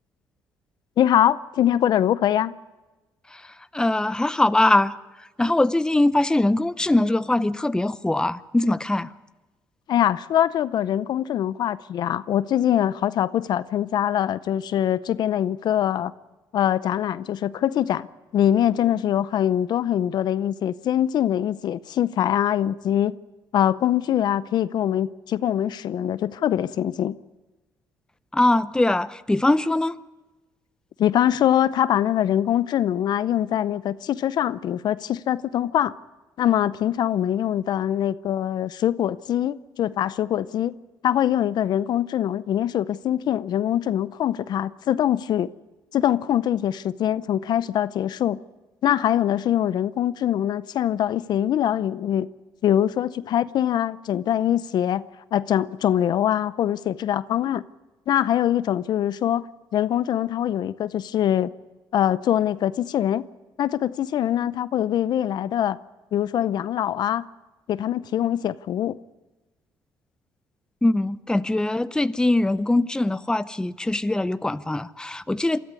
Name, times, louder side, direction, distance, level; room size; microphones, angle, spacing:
voice 1, 1.0-2.5 9.9-16.1 16.5-18.1 18.3-23.1 23.5-27.2 31.0-35.9 36.4-40.7 41.0-45.5 45.9-48.4 48.8-52.3 52.6-55.0 55.3-57.6 58.1-59.5 59.7-61.5 61.9-63.2 63.6-65.8 66.1-67.2 67.7-68.9, left 11 dB, 65° left, 0.6 m, -23 dB
voice 2, 3.7-4.9 5.4-9.1 28.3-30.0 70.8-75.6, left 2 dB, 10° left, 0.7 m, -22 dB
24.0 x 14.0 x 9.8 m
cardioid pair, 85°, 8 cm